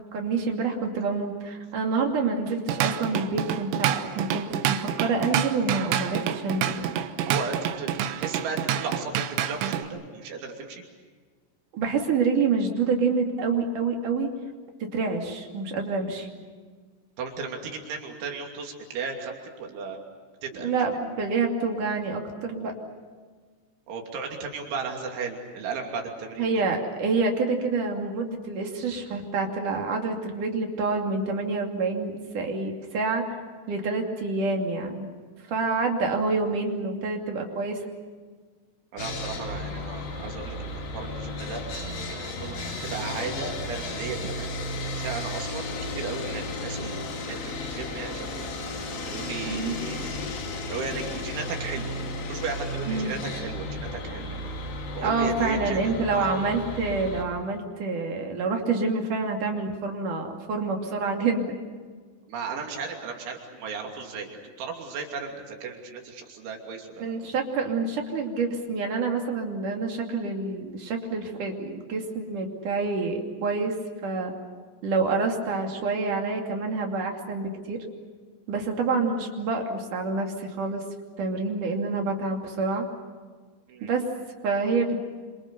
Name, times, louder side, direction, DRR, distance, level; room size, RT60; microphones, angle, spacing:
voice 1, 0.0-6.9 11.7-14.3 14.8-16.3 20.6-22.7 26.4-33.2 33.7-35.1 35.5-37.8 49.5-49.8 52.9-53.2 55.0-61.5 67.0-73.7 74.0-74.3 74.8-77.8 78.5-80.8 81.2-82.9 83.8-84.0 84.4-85.0, right 4 dB, 45° right, 2 dB, 3.7 m, -27 dB
Drum kit / Drum, 2.5-9.8, right 10 dB, 90° right, 3.7 m, -28 dB
voice 2, 7.3-10.8 17.2-20.0 20.4-20.7 23.9-26.5 38.9-44.5 45.0-48.5 49.0-50.2 50.7-51.9 52.3-54.2 55.0-56.3 62.3-67.1 83.7-83.9, right 5 dB, 70° right, 1 dB, 5.1 m, -35 dB
Sawing, 39.0-57.2, left 2 dB, 55° left, 3.8 m, -34 dB
27.5 x 26.5 x 6.8 m, 1.5 s
omnidirectional pair, 5.6 m